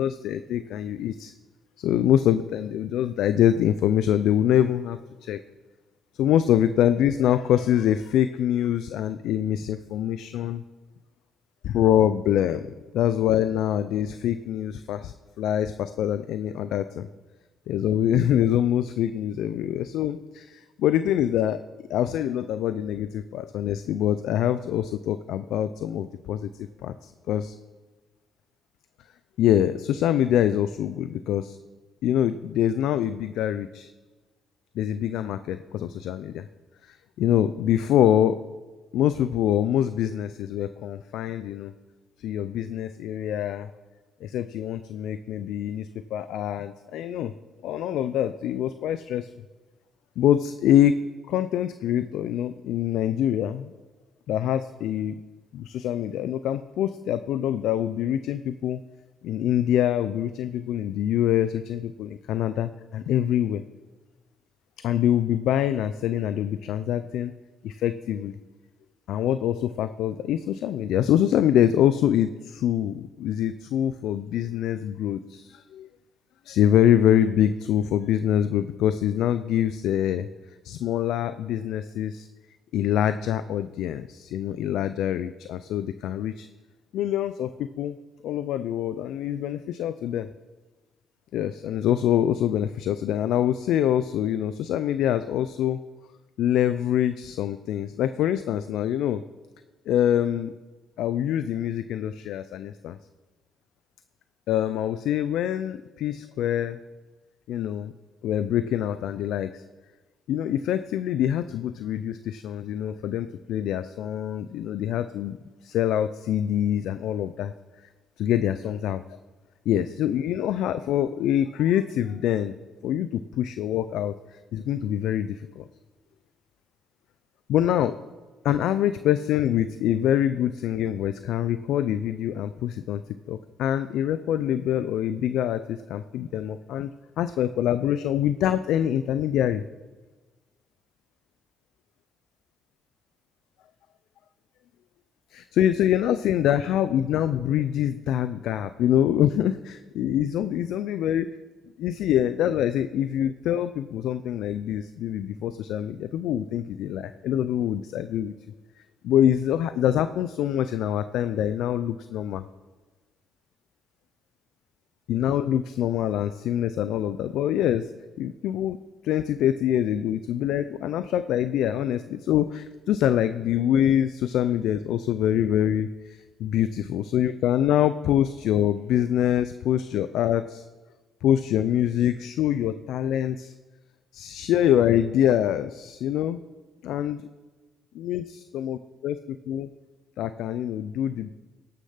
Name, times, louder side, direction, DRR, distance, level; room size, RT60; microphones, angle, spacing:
voice 1, 0.0-1.3 1.8-5.4 6.2-10.6 11.6-12.7 12.9-17.1 17.7-21.6 21.9-26.5 26.8-27.5 29.4-31.6 32.0-33.9 34.8-36.4 36.8-38.4 38.9-41.7 42.2-43.7 44.2-47.3 47.6-49.3 50.2-51.0 51.3-53.7 54.3-55.2 55.5-58.8 59.2-63.6 64.8-67.3 67.6-68.3 69.1-75.9 76.5-80.3 80.6-82.3 82.7-86.5 86.9-88.0 88.2-90.3 91.3-95.8 96.4-99.2 99.9-100.5 101.0-103.0 104.5-106.8 107.5-107.9 108.2-109.6 110.3-117.5 118.2-119.0 119.7-122.5 122.8-124.2 124.5-125.6 127.5-128.0 128.4-133.0 133.3-136.9 137.2-139.6 145.3-151.3 151.8-158.3 159.0-162.4 165.1-167.9 168.2-168.8 169.0-180.6 181.2-183.5 184.1-186.4 186.8-187.2 188.0-188.2 188.5-188.8 189.0-189.2 189.5-189.7 190.2-191.3, left 10 dB, 85° left, 12 dB, 0.4 m, -25 dB
18.0 x 6.7 x 5.6 m, 1.3 s
cardioid pair, 90°, 0 cm